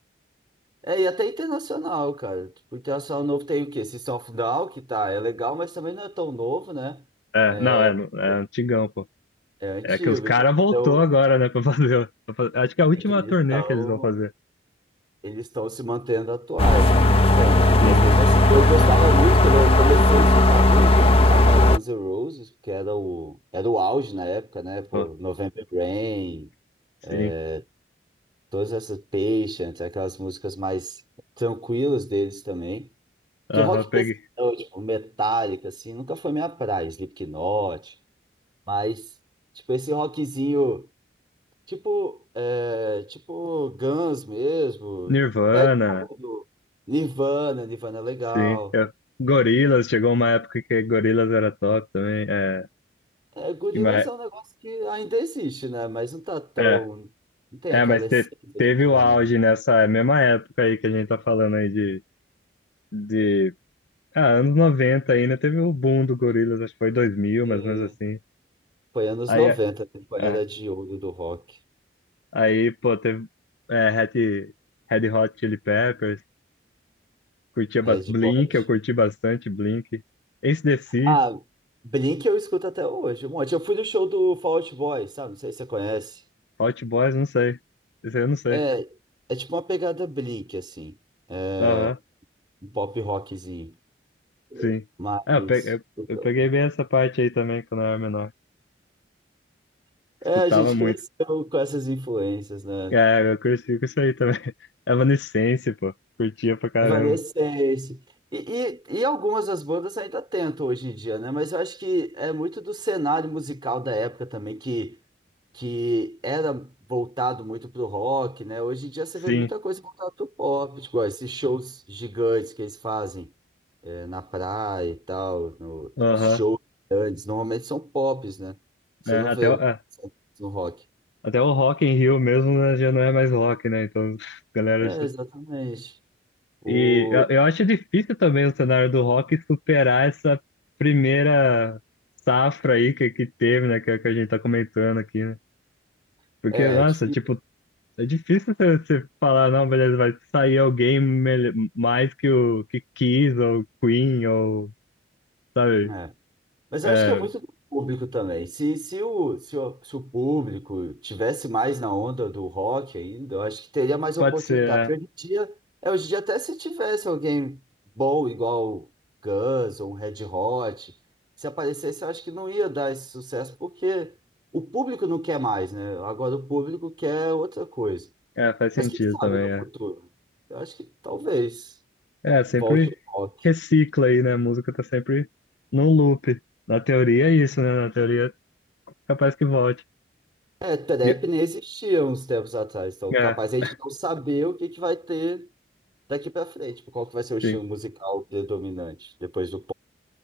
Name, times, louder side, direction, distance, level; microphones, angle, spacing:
voice 1, 0.8-7.0 7.5-7.9 8.3-8.4 9.6-11.0 13.1-14.1 15.2-26.5 27.0-27.6 28.5-31.0 31.4-32.9 33.5-34.1 34.4-37.9 38.7-39.1 39.7-40.9 41.7-45.1 45.5-45.7 46.1-46.4 46.9-48.7 53.4-57.1 57.5-58.1 58.5-58.6 58.9-59.2 67.4-68.0 68.9-71.6 77.8-78.3 81.1-81.4 81.8-86.2 88.5-88.9 89.3-91.0 91.3-91.9 92.6-93.8 94.5-94.7 95.0-95.6 96.0-96.5 100.2-100.9 101.2-103.0 106.8-108.0 108.3-115.0 115.5-123.3 123.8-125.9 126.2-126.6 126.9-128.6 129.1-129.6 130.4-130.8 134.8-135.9 136.6-137.2 146.5-147.1 155.8-156.1 156.7-157.5 157.7-165.5 165.8-167.6 167.9-168.9 169.2-170.9 171.4-174.1 174.5-178.1 178.8-180.1 180.5-180.8 181.0-181.7 182.6-183.3 190.6-195.5 196.1-199.7, right 1 dB, 25° right, 5.1 m, -27 dB
voice 2, 7.3-9.0 9.8-12.1 12.4-14.3 17.8-18.0 24.9-25.1 27.1-27.3 33.5-34.1 45.1-46.0 48.3-48.9 49.2-52.7 53.7-54.1 56.6-56.8 57.7-58.3 58.6-62.0 62.9-63.5 64.1-68.2 69.3-69.6 70.2-70.4 72.3-73.3 73.7-74.5 74.9-76.2 77.6-80.0 80.4-81.2 86.6-87.6 88.0-88.6 91.6-92.0 94.6-94.8 95.3-95.8 96.1-98.3 100.5-100.9 102.9-104.5 104.9-105.9 106.2-107.2 119.3-119.5 126.0-126.4 129.1-129.8 131.2-134.9 136.7-140.4 140.8-141.8 142.3-145.4 146.4-147.4 148.0-152.6 153.0-154.7 155.6-155.9 156.8-157.3 164.2-164.9 178.4-179.6 182.2-182.9 183.4-185.3 185.7-186.4 186.7-188.3 189.1-189.8 191.0-191.1 193.1-193.4 193.6-193.7 197.4-197.6, left 3 dB, 85° left, 0.7 m, -21 dB
sound 1, 16.6-21.8, left 1 dB, 35° left, 1.2 m, -16 dB
head